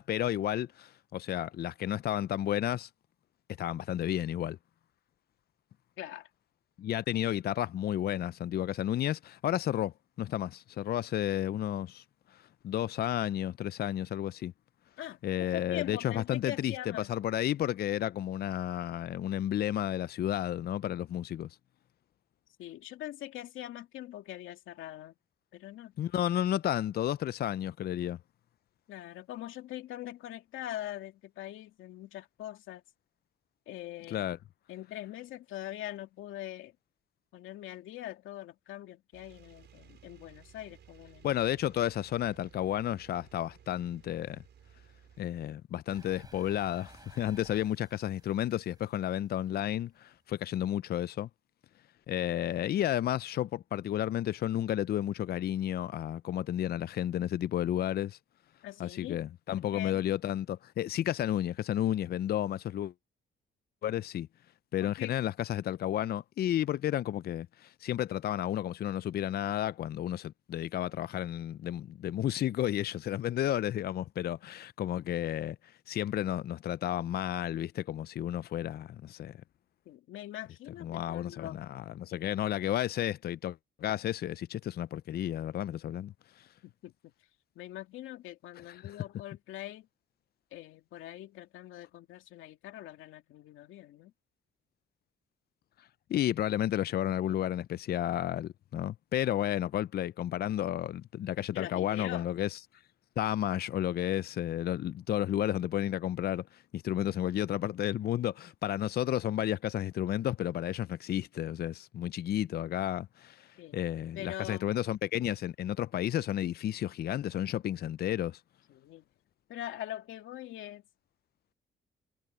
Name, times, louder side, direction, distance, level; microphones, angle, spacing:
voice 1, 0.0-2.9 3.6-4.6 6.8-12.0 12.6-14.5 15.2-21.5 26.0-28.2 34.1-34.4 41.2-44.4 45.2-51.3 52.1-58.2 58.8-62.9 63.8-64.3 64.7-75.6 75.9-79.4 80.8-86.1 88.7-89.0 96.1-102.6 103.2-106.5 106.7-113.5 113.7-118.4, left 11 dB, 55° left, 0.4 m, -32 dB
voice 2, 6.0-6.3 15.0-17.1 22.6-25.1 25.5-25.9 28.9-32.8 33.7-34.3 34.7-36.7 37.3-41.3 58.6-59.2 59.5-60.0 64.8-65.2 79.9-81.6 86.6-87.1 87.6-89.9 90.5-94.1 101.4-102.3 113.6-113.8 114.1-114.7 118.7-119.0 119.5-120.8, left 13 dB, 90° left, 2.5 m, -43 dB
sound 1, 39.1-45.2, right 8 dB, 60° right, 4.6 m, -58 dB
sound 2, 45.9-49.8, right 2 dB, 20° right, 7.8 m, -56 dB
cardioid pair, 90°, 20 cm